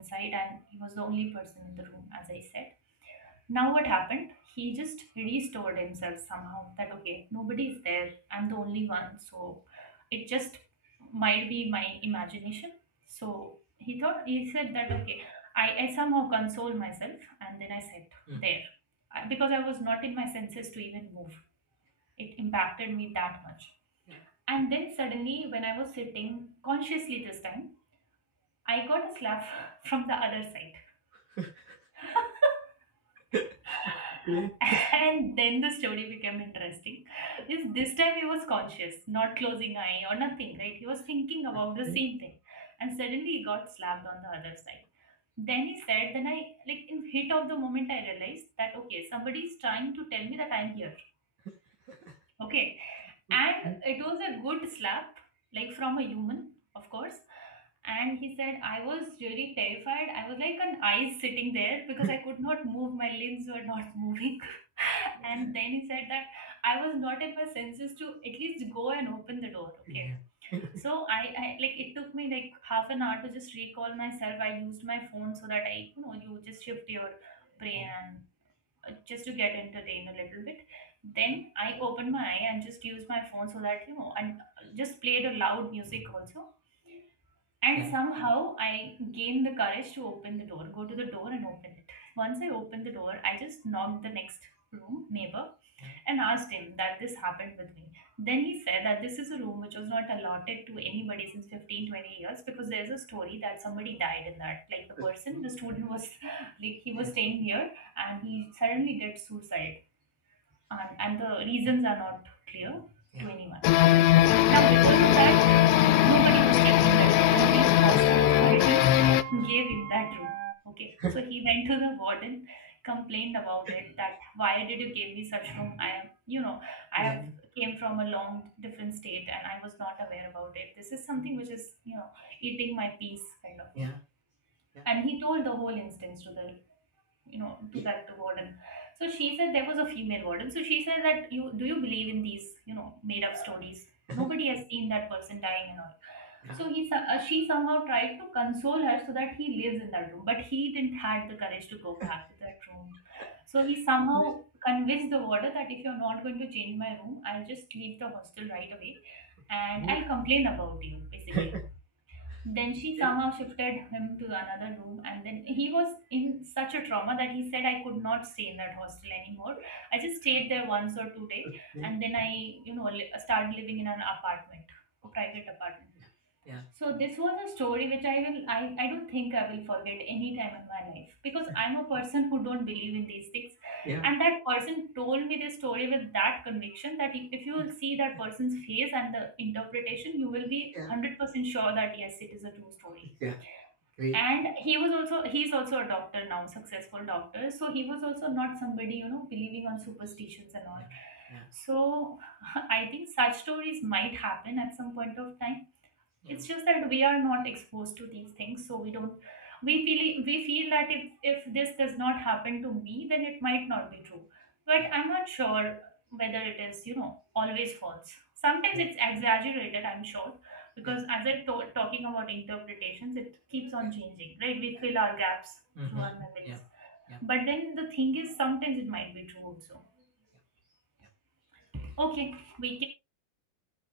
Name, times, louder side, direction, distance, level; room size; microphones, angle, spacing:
voice 1, 0.0-2.7 3.0-4.3 4.6-10.5 11.0-12.7 13.1-18.7 19.1-21.4 22.2-23.7 24.1-24.2 24.5-27.7 28.6-30.8 31.9-32.7 33.7-44.8 45.4-51.0 52.4-55.1 55.5-70.1 70.4-70.5 70.8-78.2 78.8-86.5 86.9-87.0 87.6-94.3 94.7-95.5 95.8-109.8 110.7-112.9 113.2-113.6 113.9-120.3 120.6-127.2 127.6-133.7 134.8-136.6 137.3-143.8 144.1-161.3 162.1-174.8 175.1-175.9 176.8-193.1 193.4-193.6 194.1-205.6 206.3-225.5 225.9-229.8 231.7-232.8, right 3 dB, 10° right, 1.0 m, -32 dB
voice 2, 31.1-31.8 33.3-33.9 34.2-34.8 38.2-38.3 41.5-41.6 41.8-42.0 51.9-52.2 53.6-53.7 62.0-62.1 65.2-65.5 69.9-70.2 70.5-70.8 77.7-77.9 87.8-87.9 95.8-96.0 105.0-105.4 107.0-107.1 113.1-113.3 119.3-119.5 121.0-121.2 123.6-123.7 127.0-127.3 133.7-134.0 134.7-134.8 137.7-137.8 144.1-144.3 146.4-146.7 152.0-152.1 152.9-153.0 153.6-153.8 154.1-154.3 159.8-160.0 161.3-161.6 162.3-162.5 163.0-163.1 170.7-170.8 171.7-171.9 176.0-176.1 176.5-176.7 183.8-184.1 190.7-190.9 193.2-193.5 194.0-194.2 200.8-201.0 201.3-201.5 206.2-206.5 220.8-221.0 223.8-223.9 224.8-224.9 225.8-226.1 226.4-226.6 227.1-227.2, right 4 dB, 55° right, 2.2 m, -37 dB
sound 1, 113.6-119.2, left 14 dB, 85° left, 2.5 m, -20 dB
sound 2, 115.0-120.5, right 12 dB, 70° right, 2.6 m, -40 dB
18.0 x 9.8 x 2.3 m
omnidirectional pair, 5.9 m